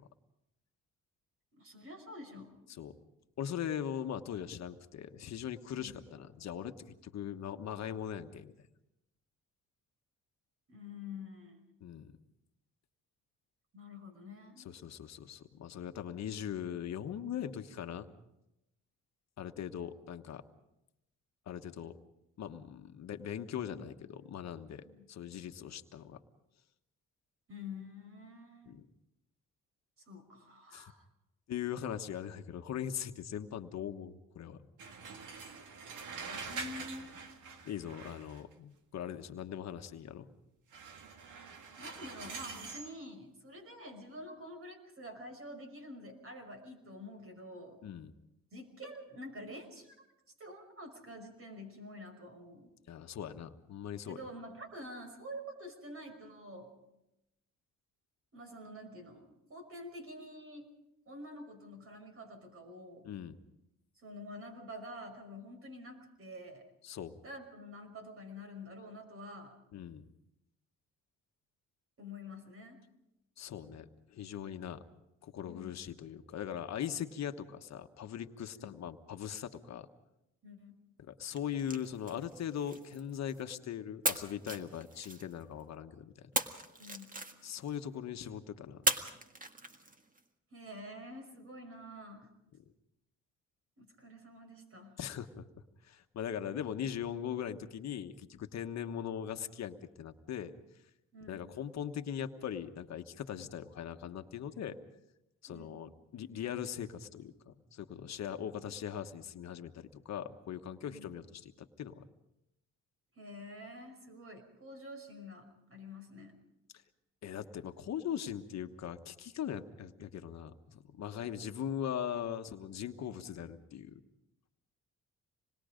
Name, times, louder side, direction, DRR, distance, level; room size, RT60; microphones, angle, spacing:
voice 1, 1.6-2.6 5.7-5.9 10.7-11.6 13.7-14.7 24.8-25.1 27.5-28.7 30.1-31.0 36.3-37.2 41.8-47.8 48.5-49.9 50.4-52.7 54.1-56.7 58.3-60.7 61.1-63.1 64.0-66.6 67.2-69.5 72.0-72.8 75.4-75.8 78.6-78.8 80.4-80.8 86.8-87.2 90.5-92.3 93.8-95.0 101.1-101.4 105.5-105.8 110.9-111.1 113.2-116.3, left 1 dB, 45° right, 5 dB, 5.6 m, -48 dB
voice 2, 3.4-6.7 7.0-8.5 11.8-12.1 14.6-18.1 19.4-20.4 21.5-22.0 22.4-26.2 28.7-28.8 30.7-30.9 31.5-34.6 37.6-40.3 47.8-48.1 52.9-54.2 63.0-63.4 66.8-67.1 69.7-70.0 73.4-74.8 75.2-79.9 81.0-86.3 87.4-88.8 95.0-95.5 95.8-100.5 101.3-104.8 105.4-112.0 117.2-124.0, left 9 dB, 65° left, 8 dB, 1.2 m, -40 dB
sound 1, 34.8-38.5 40.7-42.9, right 4 dB, 85° right, 2.1 m, -45 dB
sound 2, 81.3-83.5 84.0-85.6 86.3-87.8 88.8-90.2, right 2 dB, 25° right, 1.8 m, -37 dB
26.5 x 21.0 x 5.1 m, 0.89 s
cardioid pair, 90°, 30 cm